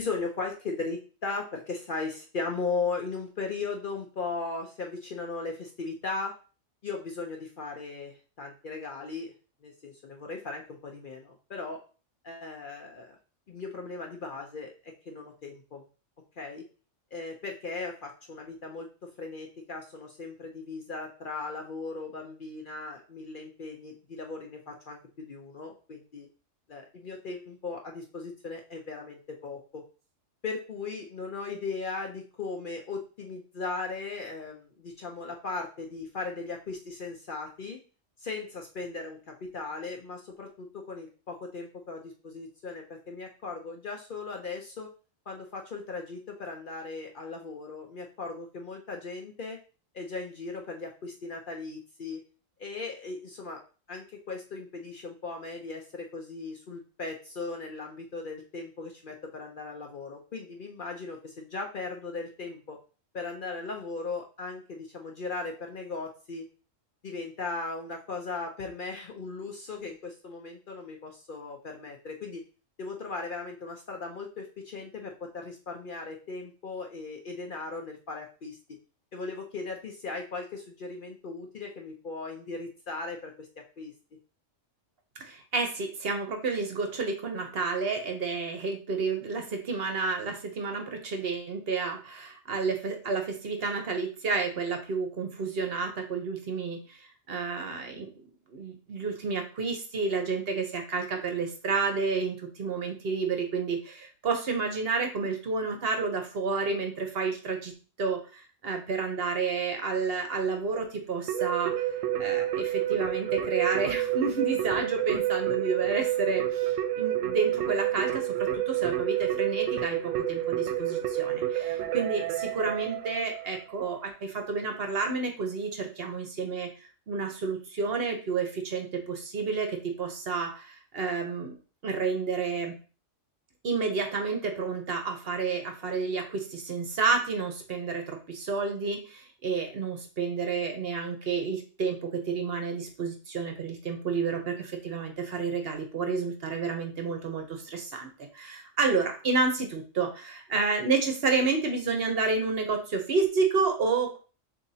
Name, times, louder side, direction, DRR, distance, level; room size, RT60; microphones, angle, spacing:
voice 1, 0.0-6.3 6.8-9.3 9.6-11.8 12.2-13.2 13.5-15.8 16.4-16.6 17.1-26.3 26.7-29.8 30.4-37.8 38.2-44.9 45.3-49.6 49.9-52.2 52.6-53.6 53.9-62.8 63.1-66.5 67.0-72.4 72.8-78.6 79.1-83.9, left 4 dB, 50° left, 2 dB, 0.7 m, -37 dB
voice 2, 85.2-97.0 97.3-98.1 98.5-107.7 108.0-111.8 112.2-126.7 127.1-131.6 131.8-132.8 133.6-154.2, right 4 dB, 55° right, 4 dB, 1.0 m, -30 dB
Keyboard (musical), 111.3-123.7, right 13 dB, 80° right, 0.9 m, -29 dB
6.9 x 2.7 x 2.7 m, 0.36 s
omnidirectional pair, 1.3 m